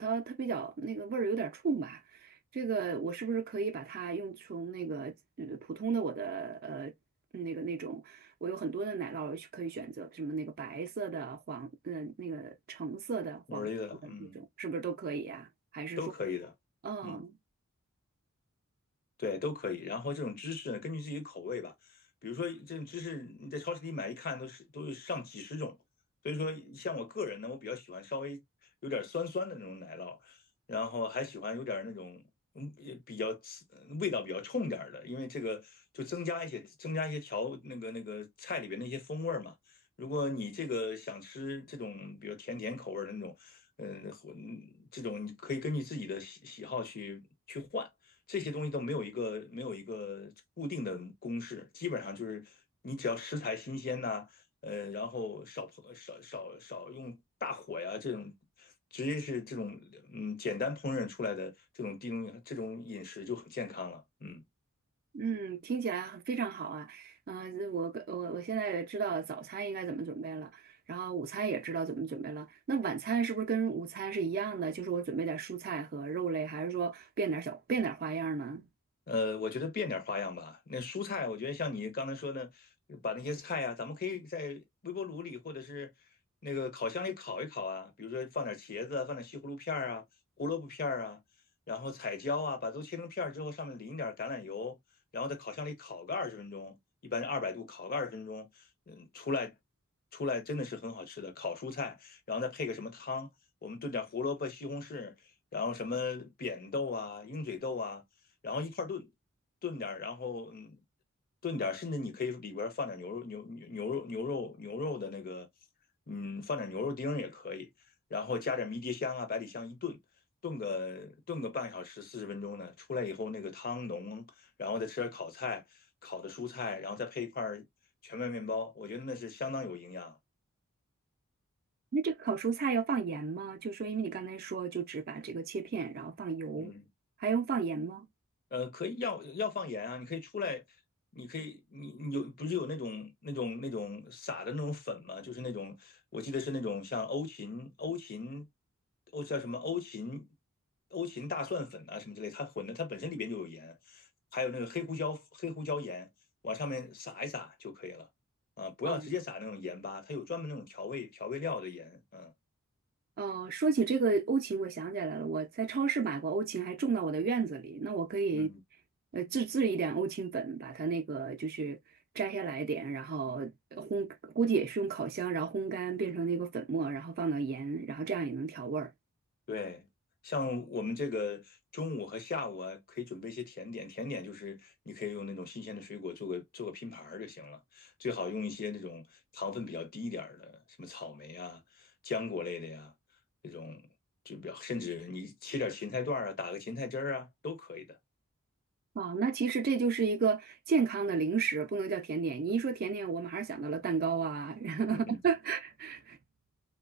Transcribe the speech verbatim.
它它比较那个味儿有点冲吧。这个我是不是可以把它用从那个呃普通的我的呃那个那种，我有很多的奶酪可以选择，什么那个白色的、黄呃那个橙色的、黄色的那种，是不是都可以呀？还是都说，可以的。嗯，嗯。对，都可以。然后这种芝士呢，根据自己的口味吧，比如说这种芝士，你在超市里买一看都是都是上几十种。所以说，像我个人呢，我比较喜欢稍微有点酸酸的那种奶酪，然后还喜欢有点那种嗯也比较刺味道比较冲点儿的，因为这个就增加一些增加一些调那个那个菜里边的一些风味儿嘛。如果你这个想吃这种比如甜甜口味儿的那种，嗯，或嗯这种你可以根据自己的喜喜好去去换。这些东西都没有一个没有一个固定的公式，基本上就是你只要食材新鲜呐、呃，然后少烹少少少用大火呀，这种直接是这种嗯简单烹饪出来的这种定这种饮食就很健康了。嗯。嗯，听起来很非常好啊。嗯、这我我我现在也知道早餐应该怎么准备了，然后午餐也知道怎么准备了。那晚餐是不是跟午餐是一样的？就是我准备点蔬菜和肉类，还是说变点小变点花样呢？呃，我觉得变点花样吧。那蔬菜，我觉得像你刚才说的，把那些菜呀、咱们可以在微波炉里或者是那个烤箱里烤一烤啊。比如说放点茄子啊，放点西葫芦片儿啊，胡萝卜片儿啊，然后彩椒啊，把都切成片儿之后，上面淋点橄榄油，然后在烤箱里烤个二十分钟，一般二百度烤个二十分钟，嗯，出来出来真的是很好吃的烤蔬菜，然后再配个什么汤，我们炖点胡萝卜、西红柿，然后什么扁豆啊、鹰嘴豆啊，然后一块儿炖，炖点儿，然后嗯，炖点儿，甚至你可以里边儿放点牛肉、牛牛牛肉、牛肉、牛肉的那个，嗯，放点牛肉丁儿也可以，然后加点迷迭香啊、百里香一炖，炖个炖个半小时、四十分钟呢，出来以后那个汤浓，然后再吃点烤菜、烤的蔬菜，然后再配一块儿全麦面包，我觉得那是相当有营养。那这个烤蔬菜要放盐吗？就说因为你刚才说就只把这个切片，然后放油，嗯。还用放盐吗？呃，可以要要放盐啊，你可以出来，你可以你你有不是有那种那种那种撒的那种粉吗？就是那种我记得是那种像欧芹欧芹欧叫什么欧芹欧芹大蒜粉啊什么之类，它混的它本身里边就有盐，还有那个黑胡椒黑胡椒盐，往上面撒一撒就可以了啊，不要直接撒那种盐巴，它有专门那种调味调味料的盐，嗯。哦，说起这个欧芹，我想起来了，我在超市买过欧芹，还种到我的院子里。那我可以，嗯。呃，自制一点欧芹粉，把它那个就是摘下来一点，然后呃烘，估计也是用烤箱，然后烘干变成那个粉末，然后放到盐，然后这样也能调味儿。对，像我们这个中午和下午啊，可以准备一些甜点。甜点就是你可以用那种新鲜的水果做个做个拼盘儿就行了，最好用一些那种糖分比较低一点儿的，什么草莓啊、浆果类的呀，这种就比较，甚至你切点芹菜段儿啊，打个芹菜汁儿啊，都可以的。哦，那其实这就是一个健康的零食，不能叫甜点。你一说甜点，我马上想到了蛋糕啊。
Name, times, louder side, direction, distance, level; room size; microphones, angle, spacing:
voice 1, 0.0-6.9 7.3-13.7 14.3-16.0 16.8-17.3 65.1-78.7 131.9-136.7 137.2-138.1 158.8-159.0 163.2-168.5 169.1-171.8 172.2-178.9 199.0-206.2, right 5 dB, 45° right, 0.4 m, -33 dB
voice 2, 13.5-14.4 16.0-16.5 17.0-17.2 19.2-21.7 22.2-25.8 26.2-28.4 28.8-30.4 30.7-32.2 32.5-39.5 40.0-47.9 48.3-52.5 52.8-54.3 54.6-64.4 79.1-85.9 86.4-90.0 90.4-91.2 91.7-94.8 95.1-96.8 97.0-99.5 100.1-103.3 103.6-105.1 105.5-108.0 108.4-109.1 109.6-110.8 111.4-115.5 116.1-117.7 118.1-120.0 120.4-124.3 124.6-125.6 126.0-127.6 128.0-130.1 136.6-136.9 138.5-140.6 141.1-148.5 149.1-150.3 150.9-154.0 154.3-156.1 156.4-158.1 158.6-162.3 168.3-168.6 179.5-179.9 180.2-189.0 189.3-192.9 193.4-193.8 194.3-198.0 204.9-205.2, left 4 dB, 45° left, 0.7 m, -37 dB
3.1 x 2.2 x 2.3 m
head